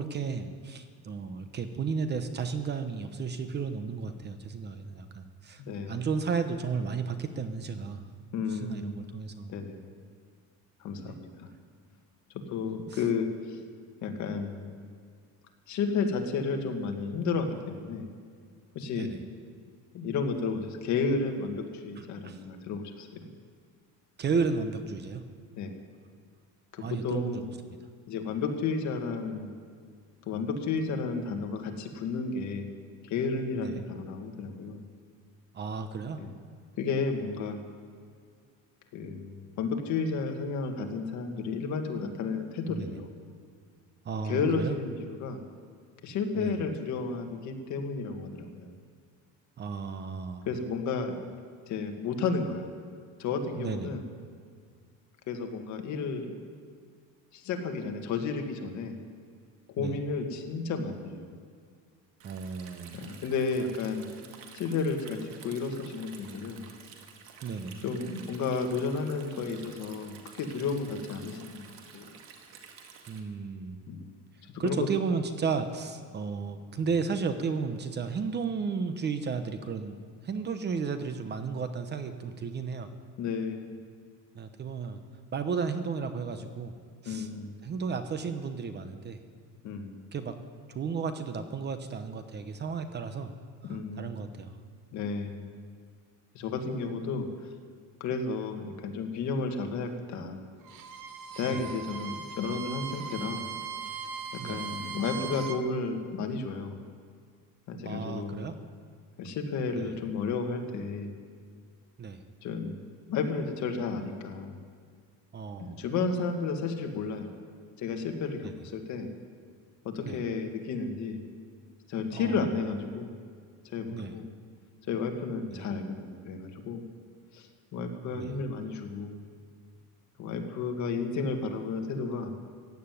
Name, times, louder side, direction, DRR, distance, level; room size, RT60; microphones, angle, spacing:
voice 1, 0.0-5.6 5.9-8.1 8.4-9.5 11.0-11.2 12.9-13.0 18.9-19.2 22.0-22.4 24.2-25.2 26.8-27.4 33.5-33.8 35.5-36.2 42.7-43.0 44.0-44.8 46.4-46.6 49.6-50.4 53.6-53.9 59.8-60.0 62.2-63.0 67.4-67.8 73.1-73.8 74.6-80.0 80.2-82.9 84.3-85.0 85.3-86.7 87.0-87.3 87.6-89.2 90.1-90.4 90.7-93.3 93.6-94.5 101.4-101.6 104.4-104.6 107.8-108.6 109.8-109.9 112.0-112.2 115.3-115.8 118.4-118.5 120.0-120.2 122.1-122.5 123.9-124.2 125.5-125.6 128.1-128.3, right 5 dB, 30° right, 9 dB, 0.9 m, -33 dB
voice 2, 5.7-6.1 8.3-8.9 9.5-9.9 10.8-11.5 12.3-13.6 14.0-14.7 15.7-18.1 18.7-19.1 19.9-23.2 25.6-25.7 26.7-27.5 28.1-29.5 30.3-32.6 33.0-34.8 36.2-36.3 36.8-37.6 38.9-43.1 44.2-45.4 46.0-48.7 50.5-51.1 51.7-52.7 53.2-54.0 55.3-56.4 57.3-59.0 59.7-61.3 62.9-64.0 64.5-66.7 67.8-71.7 71.9-72.1 73.9-74.1 74.5-74.9 83.2-83.7 87.1-87.5 89.6-90.1 93.6-94.2 94.9-95.4 96.3-97.3 98.0-100.4 101.4-103.4 104.3-106.8 107.7-108.4 109.2-111.1 112.4-112.7 113.1-114.6 115.6-117.3 117.8-119.1 119.8-121.2 121.9-123.1 123.6-124.3 124.9-126.8 127.3-129.2 130.2-132.3, left 4 dB, 55° left, 4 dB, 2.0 m, -32 dB
Stream, 62.2-73.2, right 6 dB, 85° right, 2.1 m, -51 dB
Bowed string instrument, 100.6-105.6, right 6 dB, 65° right, 1.2 m, -39 dB
15.5 x 9.4 x 9.2 m, 2.1 s
cardioid pair, 150°, 34 cm